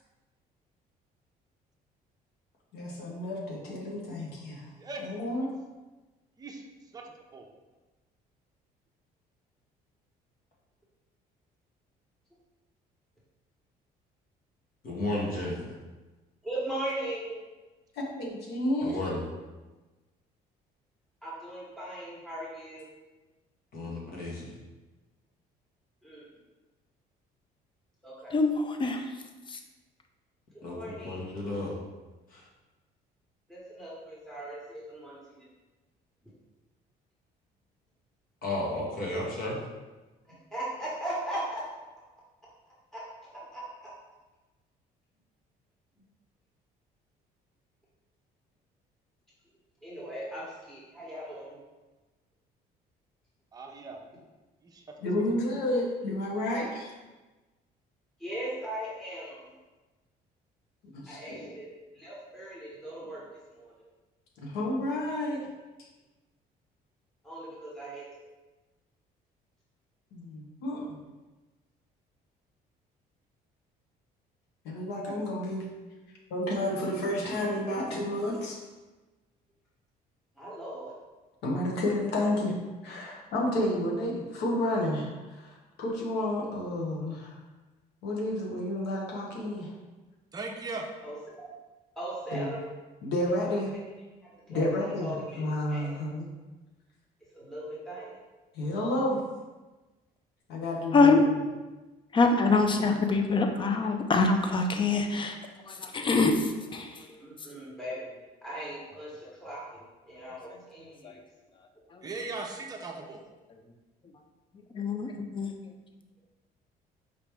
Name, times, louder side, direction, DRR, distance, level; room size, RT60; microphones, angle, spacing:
voice 1, 2.7-4.7 5.0-5.5 18.0-19.0 55.0-56.9 60.9-61.5 64.4-65.5 70.1-71.0 74.6-75.6 76.3-78.6 81.4-82.6 82.8-87.3 88.0-89.7 92.3-92.5 93.0-93.7 94.5-96.3 98.5-99.2 100.5-101.1, left 1 dB, 80° left, -1 dB, 1.1 m, -31 dB
voice 2, 14.8-15.7 18.8-19.3 23.7-24.5 30.6-31.8 32.3-32.5 38.4-39.6, left 1 dB, 60° left, -4 dB, 1.5 m, -33 dB
voice 3, 16.4-17.4 21.2-22.9 26.0-26.2 28.0-28.3 30.5-31.4 33.5-35.5 40.3-41.6 42.9-43.0 43.3-43.6 49.8-51.6 53.6-53.7 58.2-59.5 61.1-63.2 63.5-63.7 67.2-68.0 80.4-80.9 91.0-91.5 92.0-92.7 93.3-93.6 94.2-95.9 97.3-98.2 107.2-108.0 108.4-111.2, right 1 dB, 5° left, -7 dB, 1.2 m, -39 dB
voice 4, 28.3-29.2 29.5-29.6 100.9-101.3 102.1-105.3 105.8-106.4 106.7-107.1 111.0-111.1 111.9-112.1 114.7-115.5, left 3 dB, 30° left, 5 dB, 0.6 m, -24 dB
voice 5, 53.5-54.0 54.6-54.8 90.3-90.9 112.0-113.2, right 3 dB, 20° right, 0 dB, 0.7 m, -38 dB
4.9 x 3.0 x 3.5 m, 1.2 s
cardioid pair, 110°, 17 cm